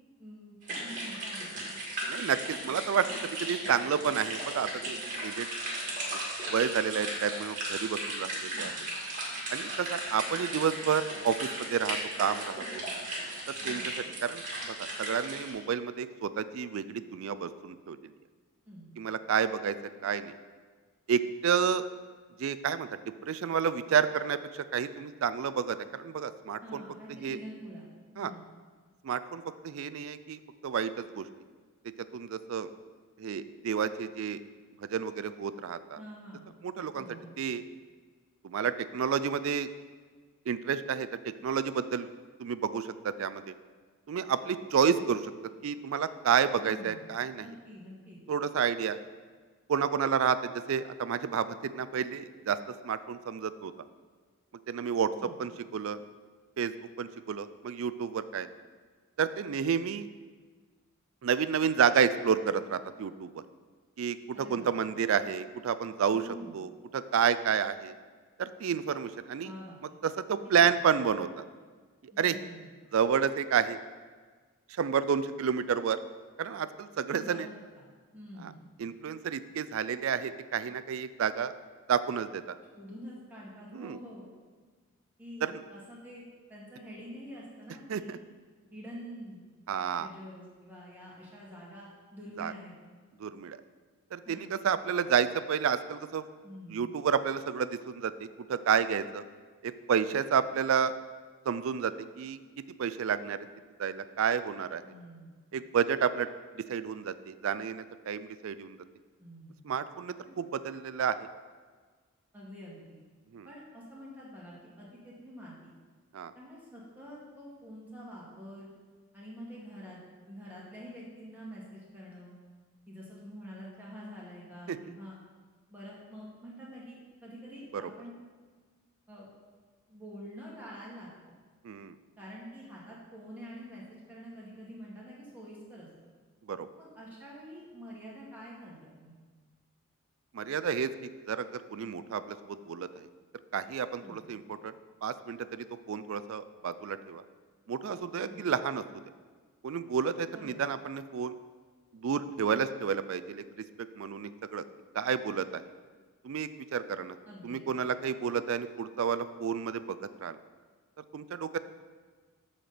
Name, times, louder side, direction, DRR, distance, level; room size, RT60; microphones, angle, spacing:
voice 1, 0.2-1.5 8.5-8.7 13.6-14.0 18.7-18.9 26.6-27.9 28.1-28.5 36.0-36.4 36.9-37.3 46.6-47.0 47.4-48.2 55.1-55.3 64.3-64.7 66.2-66.5 69.4-69.8 72.1-72.7 77.1-77.5 77.8-77.9 78.1-78.6 82.7-84.3 85.2-88.2 88.7-89.5 90.0-92.7 94.2-94.5 95.0-95.1 96.4-96.8 104.8-105.3 109.2-109.6 110.3-110.4 112.3-113.0 113.4-115.5 116.3-118.7 119.1-120.0 120.3-122.3 122.9-125.2 125.7-128.2 129.1-129.3 129.9-131.1 132.2-135.9 136.8-139.1 144.0-144.2 148.2-148.4 150.3-150.6 157.3-157.7, equal, 10° right, -7 dB, 2.0 m, -47 dB
sound 1, 0.6-15.5, right 1 dB, 35° right, 1.9 m, -36 dB
voice 2, 2.1-5.5 6.1-6.2 6.5-8.7 9.5-12.8 13.5-13.8 14.2-18.1 19.0-19.8 20.0-20.3 21.1-21.8 22.4-26.8 27.2-27.4 28.2-28.3 29.0-31.3 32.1-32.7 33.2-34.4 34.8-36.0 36.6-37.1 37.4-37.6 38.4-39.7 40.5-42.1 42.4-43.5 44.1-45.3 45.6-47.5 48.3-49.0 49.7-52.6 52.8-53.7 54.7-55.1 55.4-56.0 56.6-58.5 59.2-60.1 61.2-63.4 64.0-66.3 66.5-67.9 68.4-69.5 70.0-71.4 72.0-72.4 72.9-73.8 74.8-76.0 76.4-77.5 78.4-78.5 78.8-81.5 81.9-82.6 83.7-84.0 85.4-85.6 87.9-88.2 89.7-90.1 92.4-92.5 93.2-93.6 94.1-96.2 96.7-98.1 98.5-99.2 99.6-100.9 101.5-102.4 102.8-103.4 103.8-104.8 105.5-106.3 106.5-108.8 109.6-111.3 113.3-113.5 116.1-116.3 124.7-124.8 131.6-131.9 136.5-136.7 140.3-140.9 141.3-142.9 143.5-144.7 145.0-147.2 147.7-148.8 149.6-151.3 151.9-153.4 153.8-154.6 154.9-155.6 156.2-157.2 157.4-160.4 161.1-161.6, right 7 dB, 70° right, 14 dB, 0.4 m, -30 dB
7.7 x 4.3 x 6.7 m, 1.5 s
head